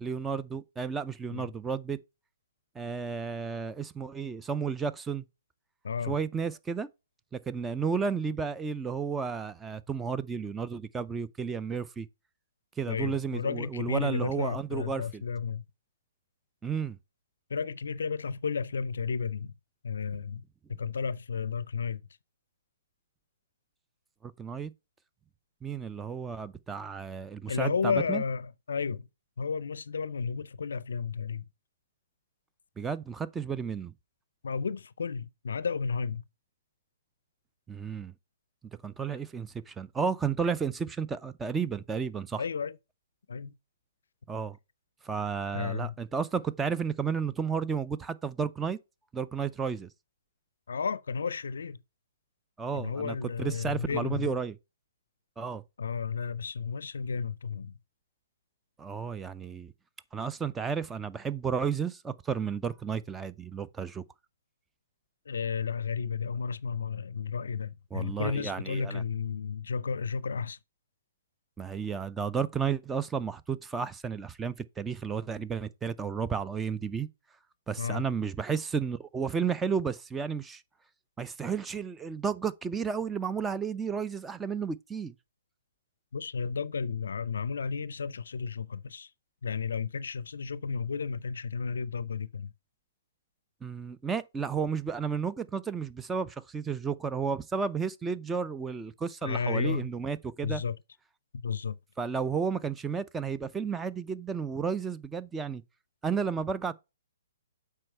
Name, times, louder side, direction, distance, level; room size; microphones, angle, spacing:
voice 1, 0.0-2.0 2.8-5.2 6.1-6.9 7.3-12.1 12.8-15.2 16.6-17.0 24.2-24.7 25.6-28.2 32.8-33.9 37.7-38.1 38.8-42.4 44.3-44.6 45.0-48.8 49.1-49.9 52.6-54.5 55.4-55.6 58.8-59.7 60.1-64.0 67.9-69.0 71.6-77.1 77.7-80.6 81.2-85.1 93.6-100.6 102.0-105.6 106.0-106.7, right 6 dB, 10° right, 0.4 m, -32 dB
voice 2, 5.8-6.2 12.9-15.6 17.5-19.5 19.8-20.4 20.8-22.0 27.5-29.1 29.4-31.5 34.4-36.2 42.4-42.8 43.3-43.5 45.5-45.9 50.7-51.8 52.7-54.4 55.8-57.7 65.3-70.6 77.8-78.1 86.1-89.1 89.4-92.5 99.2-99.9 100.4-100.8 101.4-101.8, left 5 dB, 65° left, 0.5 m, -32 dB
7.6 x 4.6 x 4.3 m
figure-of-eight pair, 125°, 0 cm